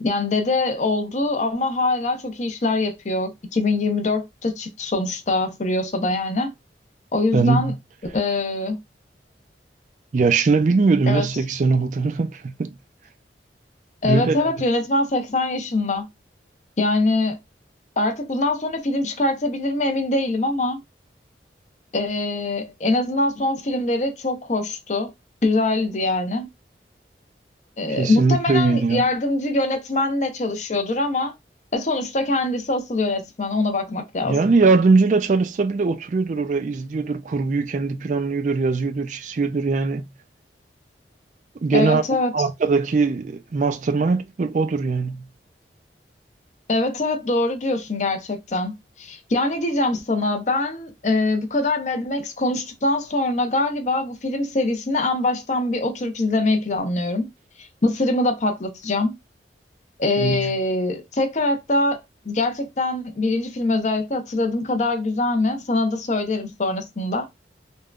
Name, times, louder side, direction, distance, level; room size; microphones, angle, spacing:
voice 1, 0.0-6.5 7.1-7.7 8.0-8.8 11.1-11.3 14.0-16.1 16.8-17.4 18.0-20.8 21.9-25.1 25.4-26.5 27.8-31.3 31.7-34.4 41.7-42.3 46.7-57.3 57.8-59.1 60.0-62.0 62.3-67.3, left 2 dB, 40° left, 0.6 m, -23 dB
voice 2, 7.3-7.7 10.1-12.8 14.0-14.5 27.9-29.1 34.2-40.1 41.6-45.3 60.2-60.5, right 4 dB, 45° right, 0.4 m, -21 dB
3.5 x 2.1 x 2.3 m
head